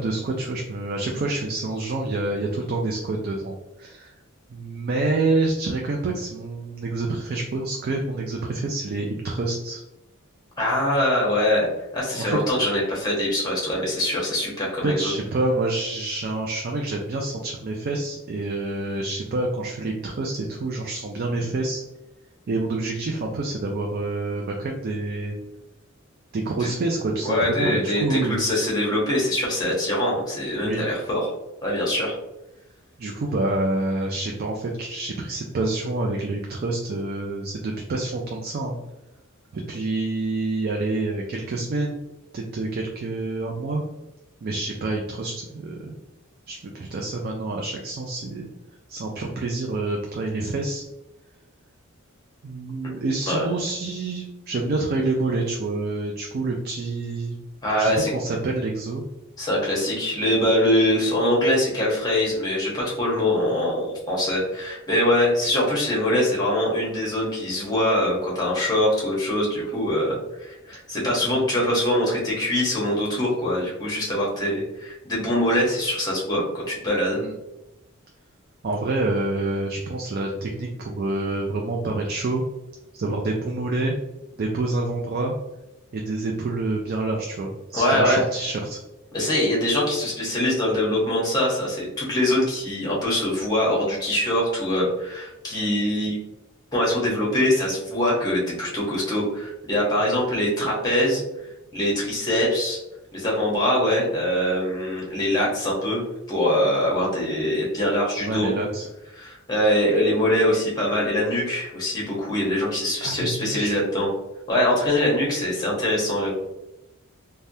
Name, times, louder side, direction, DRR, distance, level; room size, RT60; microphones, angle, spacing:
voice 1, 0.0-4.1 4.5-9.8 12.1-12.4 14.8-21.8 22.5-25.4 26.3-28.4 30.6-30.8 33.0-38.7 39.5-42.0 42.3-43.8 44.4-45.9 46.5-48.5 48.9-50.8 52.4-57.4 57.8-59.0 71.2-71.4 77.2-77.3 78.6-82.4 82.9-83.9 84.4-85.3 85.9-88.8 100.0-100.2 108.2-108.9 113.0-113.7, right 2 dB, 45° right, 1 dB, 0.4 m, -27 dB
voice 2, 10.6-11.7 11.9-15.1 26.6-26.7 27.2-31.3 31.6-32.2 52.8-52.9 53.2-53.4 57.6-58.1 59.4-77.2 87.7-88.2 89.1-96.2 96.7-101.2 101.7-102.8 103.1-108.5 109.2-114.1 114.5-116.3, left 1 dB, 20° left, -4 dB, 1.0 m, -23 dB
3.3 x 2.2 x 2.6 m, 0.95 s
head